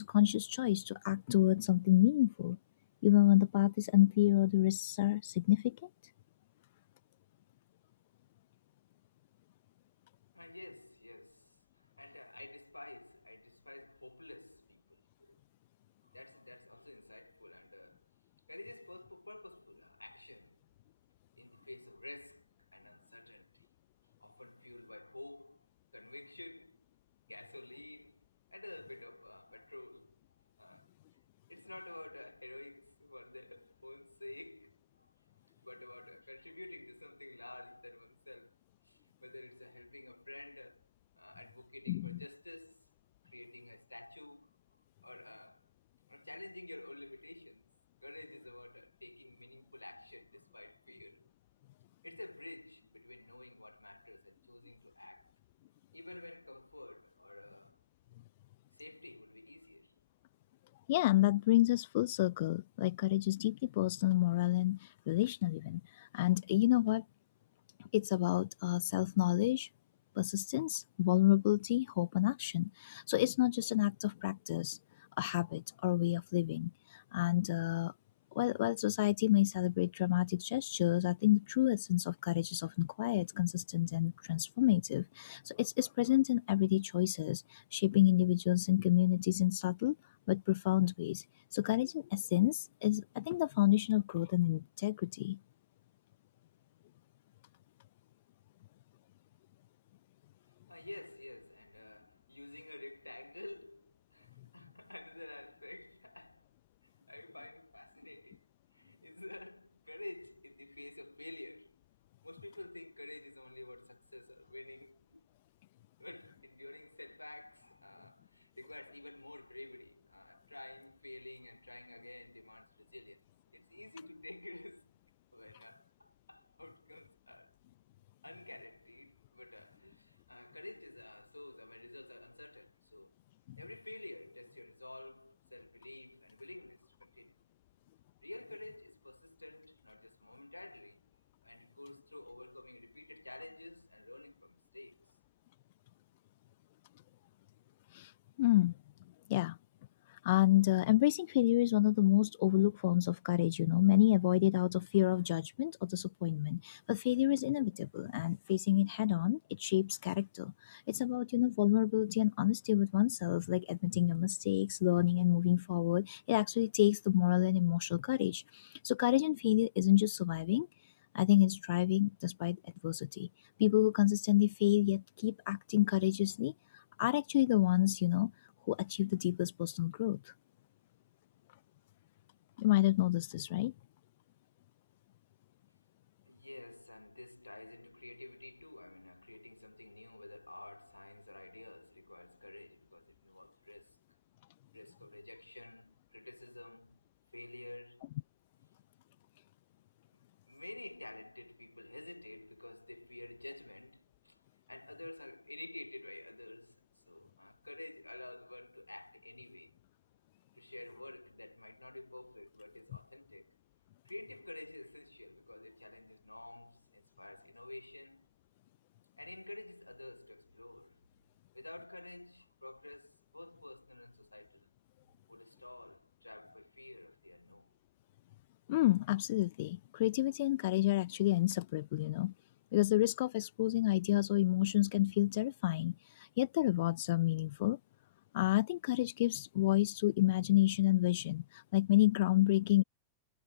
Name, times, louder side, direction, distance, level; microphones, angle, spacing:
voice 1, 0.0-2.6 3.0-5.9 41.9-42.2 60.9-67.0 67.8-69.7 70.2-77.9 78.3-90.0 90.3-91.3 91.5-95.4 147.9-148.7 149.3-149.6 150.1-172.6 172.8-180.3 182.6-183.7 228.7-232.3 232.7-237.8 238.3-242.8, left 16 dB, 55° left, 0.5 m, -29 dB
voice 2, 10.3-15.4 16.0-18.1 18.5-20.6 21.4-23.7 24.2-25.7 25.9-26.8 27.3-28.3 28.5-30.2 30.6-30.9 31.5-35.1 35.6-38.6 38.8-40.9 41.2-42.8 43.2-44.5 45.0-45.7 46.1-47.7 48.0-51.3 52.0-55.3 55.9-57.8 58.7-60.0 100.7-106.5 107.0-108.5 108.7-111.8 112.2-115.3 116.0-123.3 123.5-124.9 125.3-127.6 128.2-133.1 133.6-137.4 138.2-141.1 141.4-145.1 186.2-194.0 194.7-197.0 197.3-198.0 200.1-204.4 204.7-209.8 210.5-213.6 214.1-218.3 219.2-221.0 221.5-224.8 225.3-227.8, left 2 dB, 85° left, 3.4 m, -51 dB
figure-of-eight pair, 90°, 0 cm